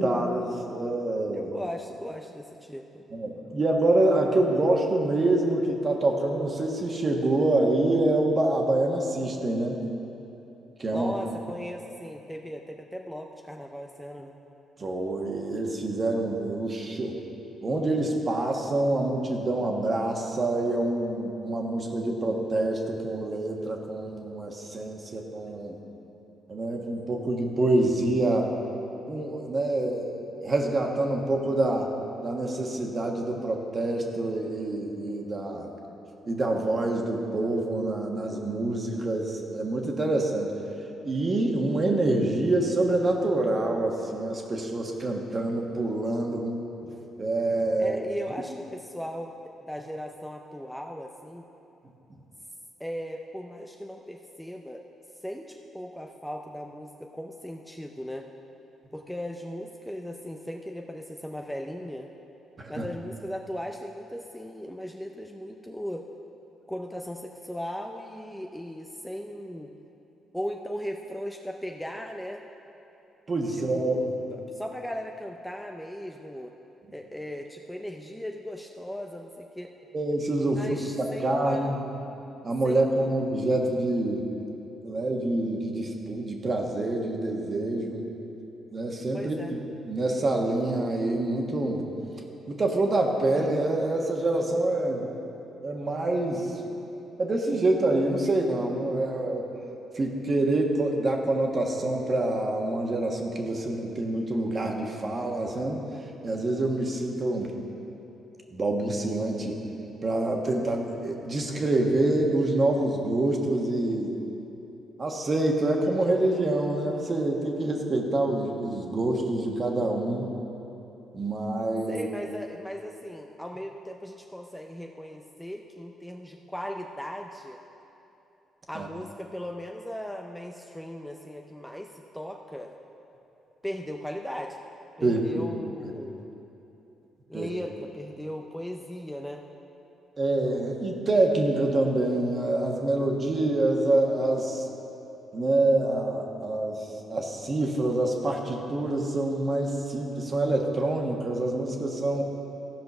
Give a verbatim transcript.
Uh... Eu gosto, gosto desse tipo. E agora, a que eu gosto mesmo, que tá tocando, não sei se chegou aí, é o ba a Baiana System, né? Que é Nossa, um... conheço, sim. Teve, teve até bloco de carnaval esse ano, né? Foi, eles fizeram um show. Onde eles passam, a multidão abraça, e é um, uma música de protesto, com letra, com essência, com, né, com um pouco de poesia, um, né, resgatando um pouco da, da necessidade do protesto e, e, da, e da voz do povo na, nas músicas. É muito interessante. E uma energia sobrenatural, assim, as pessoas cantando, pulando. É... É, e eu acho que o pessoal da geração atual, assim, é, por mais que não perceba, sente um pouco a falta da música com sentido, né? Porque as músicas, assim, sem querer parecer ser uma velhinha, mas as músicas atuais têm muito, assim, umas letras muito conotação sexual e, e sem... Ou então refrões pra pegar, né? Pois tipo, é. Só pra galera cantar mesmo. É, é, tipo, energia de gostosa, não sei o quê. É, esses ofuscos da carne, a mulher como objeto de, né, de, de disputa, de prazer, de desejo. Né? Sempre é. Nessa linha aí, muito, muita flor da pele. Né? Essa geração é, é mais... É desse jeito aí, não sei não. Querer dar conotação para uma geração que você não tem muito lugar de fala, assim, e às vezes eu me sinto balbuciante para tentar descrever os novos gostos e aceito, é como religião, né? Você tem que respeitar os, os gostos de cada um, mas... Sei, mas, mas assim, ao mesmo tempo a gente consegue reconhecer que em termos de qualidade a música, pelo menos a mainstream, assim, a que mais se toca, perdeu qualidade. Perdeu letra, perdeu poesia, né? É, e técnica também, as melodias, as, né, as, as cifras, as partituras são mais simples, são eletrônicas, as músicas são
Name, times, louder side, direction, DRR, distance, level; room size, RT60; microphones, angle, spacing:
voice 1, 0.0-1.5 3.1-9.8 10.8-11.1 14.8-17.1 17.6-25.8 26.5-28.5 29.1-31.9 32.2-35.7 36.3-40.5 41.0-46.6 47.2-48.0 62.6-62.9 73.3-74.4 79.9-81.8 82.4-84.3 84.8-88.1 88.7-89.6 89.9-91.8 92.5-95.1 95.6-96.6 97.2-99.5 99.9-105.8 106.2-107.5 108.5-109.6 110.0-114.2 115.0-120.3 121.1-122.1 128.7-128.9 135.0-135.4 135.8-135.9 137.3-137.5 140.2-144.7 145.3-152.2, right 2 dB, 35° right, 1 dB, 1.4 m, -26 dB
voice 2, 1.3-3.1 10.9-14.4 47.8-49.3 49.6-51.5 52.8-54.8 55.2-58.3 58.9-62.1 62.7-66.1 66.7-69.7 70.3-72.4 73.5-76.5 76.9-79.7 80.5-81.8 82.6-83.2 89.1-89.6 121.9-127.6 128.7-132.8 133.6-134.6 135.0-136.3 137.3-139.4, equal, 5° left, 2 dB, 0.5 m, -37 dB
15.0 x 5.1 x 6.1 m, 3.0 s
cardioid pair, 90°, 0 cm